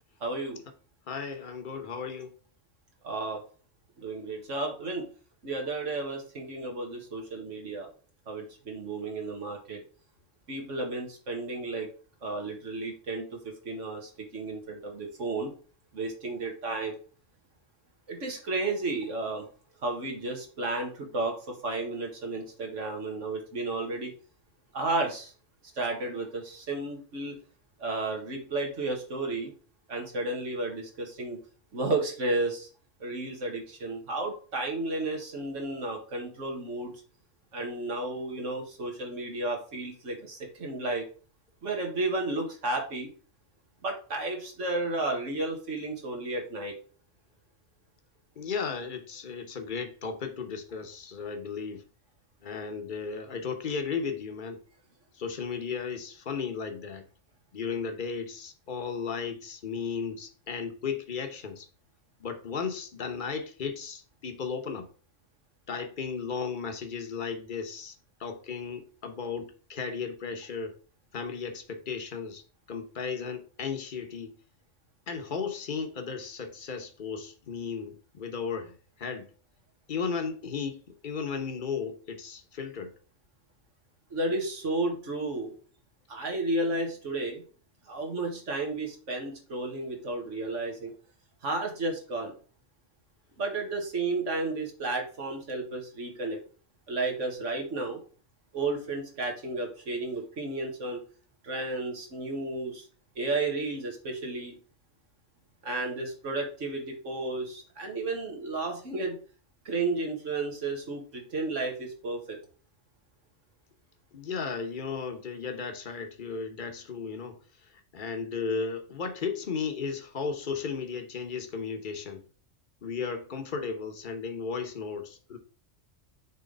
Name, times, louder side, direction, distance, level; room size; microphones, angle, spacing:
voice 1, 0.2-0.6 3.0-3.4 4.0-5.1 5.4-7.9 8.3-9.8 10.5-11.9 12.2-15.5 15.9-17.0 18.1-19.5 19.8-24.1 24.7-25.3 25.7-27.4 27.8-29.5 29.9-31.4 31.7-32.7 33.0-36.9 37.5-41.1 41.6-43.1 43.8-46.7 84.1-85.5 86.1-87.4 87.9-90.9 91.4-92.3 93.4-96.4 96.9-98.0 98.5-101.0 101.4-102.9 103.2-104.6 105.6-109.2 109.7-112.4, right 2 dB, 80° right, 2.1 m, -32 dB
voice 2, 1.1-2.3 48.4-51.8 52.4-54.6 55.1-57.0 57.5-61.7 62.2-64.9 65.7-70.8 71.1-72.4 72.7-74.3 75.1-79.3 79.9-82.9 114.1-122.2 122.8-125.4, left 5 dB, 45° left, 1.1 m, -35 dB
6.7 x 3.3 x 5.2 m
omnidirectional pair, 1.3 m